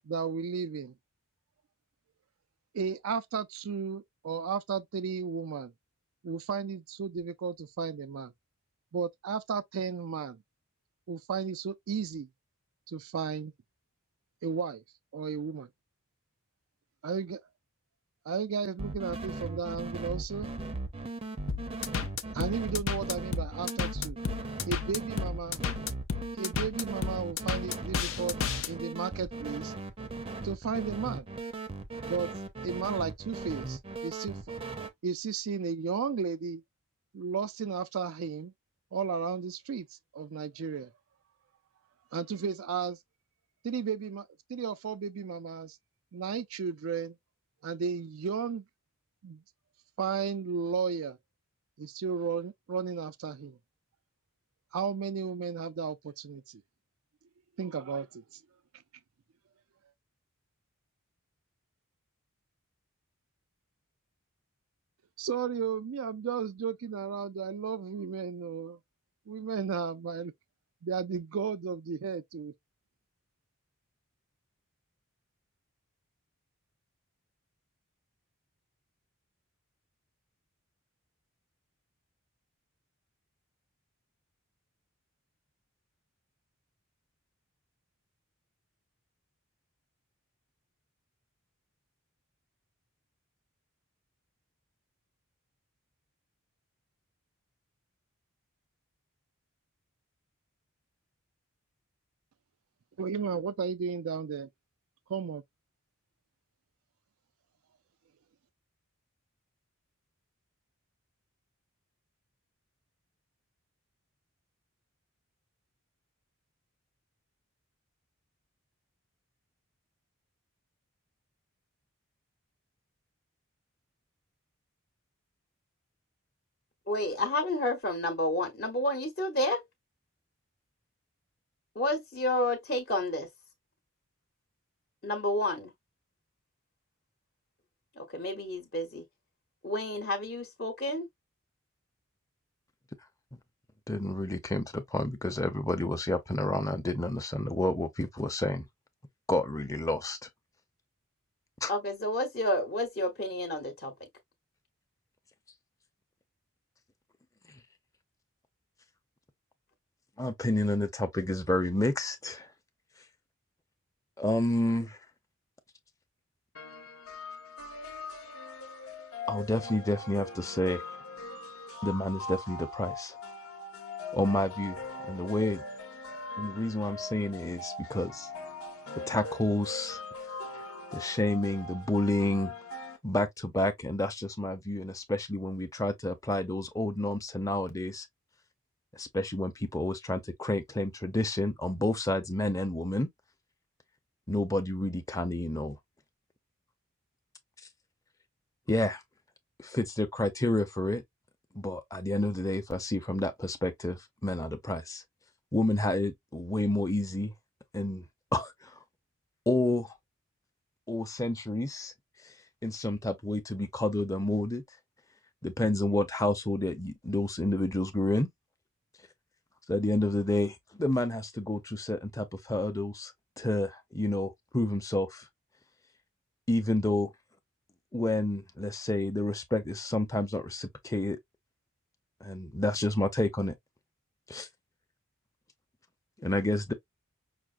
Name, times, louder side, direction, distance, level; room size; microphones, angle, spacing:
voice 1, 0.1-0.9 2.7-5.7 6.2-8.3 8.9-10.4 11.1-12.3 12.9-13.5 14.4-14.8 15.1-15.7 17.0-17.4 18.3-20.5 22.3-24.2 24.7-25.6 26.3-28.4 28.7-29.7 30.4-31.3 32.0-32.3 32.6-34.4 35.0-36.6 37.1-38.5 38.9-39.9 40.1-40.9 42.1-43.0 43.6-45.8 46.1-47.2 47.6-48.6 49.2-49.4 50.0-51.2 51.8-53.6 54.7-56.6 57.6-58.4 65.2-68.8 69.3-70.3 70.8-72.5 103.0-104.5 105.1-105.4, right 6 dB, 80° right, 0.4 m, -34 dB
sound 1, 18.8-34.9, right 3 dB, 25° right, 0.6 m, -38 dB
sound 2, 21.5-28.7, left 7 dB, 70° left, 0.6 m, -32 dB
voice 2, 126.9-129.6 131.7-133.3 135.0-135.7 138.0-139.0 139.6-141.1 151.7-153.9, left 1 dB, 45° left, 1.0 m, -30 dB
voice 3, 143.9-148.6 149.3-150.2 151.6-151.7 160.2-162.5 164.2-165.0 169.3-170.8 171.8-173.1 174.1-174.8 175.1-175.6 176.4-178.3 179.1-180.0 180.9-182.5 183.0-188.1 189.0-193.1 194.3-195.8 198.7-199.0 199.6-201.0 201.5-205.0 205.5-207.3 207.7-208.0 208.3-208.7 209.5-209.9 210.9-211.9 212.6-214.6 215.4-218.3 219.7-223.1 223.4-225.3 226.5-227.1 227.9-231.2 232.2-233.5 234.3-234.5 236.2-236.7, left 1 dB, 15° left, 0.7 m, -30 dB
sound 3, 166.5-183.0, left 3 dB, 90° left, 1.0 m, -41 dB
5.9 x 2.0 x 2.5 m
head